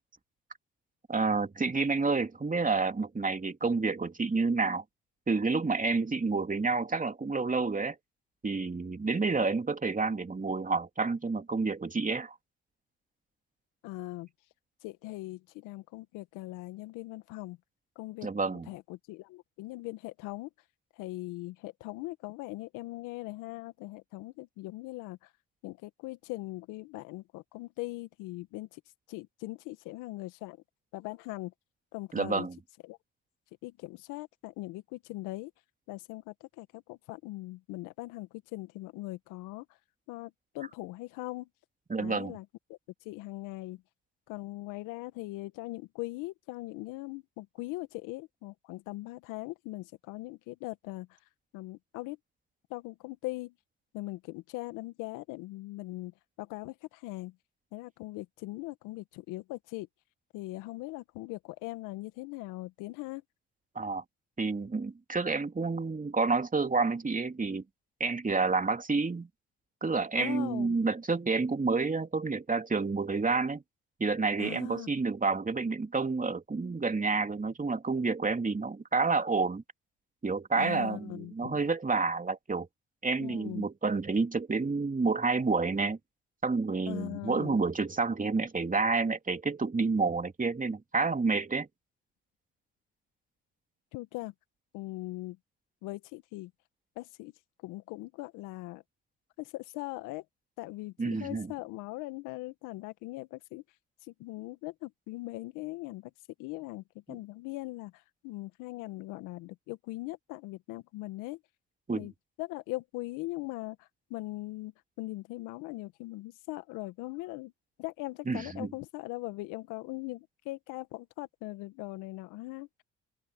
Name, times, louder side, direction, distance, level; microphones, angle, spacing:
voice 1, 1.1-4.8 5.3-8.0 8.4-12.3 18.2-18.7 32.1-32.6 41.9-42.4 63.7-64.0 64.4-67.6 68.0-69.3 69.8-73.6 74.0-79.6 80.2-82.7 83.0-86.0 86.4-91.7 101.0-101.5 111.9-112.1 118.3-118.7, right 4 dB, 25° right, 2.9 m, -29 dB
voice 2, 13.8-14.3 14.8-17.6 18.0-18.3 18.7-20.5 20.9-25.3 25.6-28.8 29.1-30.6 30.9-31.5 31.9-32.5 32.8-33.0 33.6-35.5 35.9-39.7 40.1-41.5 42.0-43.8 44.3-51.2 51.5-52.2 52.7-53.6 53.9-57.4 57.7-59.9 60.3-63.2 70.2-70.8 74.4-74.9 80.5-81.6 83.2-83.7 86.9-87.6 93.9-94.3 94.7-95.4 95.8-96.5 97.0-97.3 97.6-98.8 99.4-100.3 100.6-103.6 104.0-106.1 106.4-111.4 112.0-112.1 112.4-117.5 117.8-122.7, left 20 dB, 80° left, 1.9 m, -40 dB
hypercardioid pair, 50°, 31 cm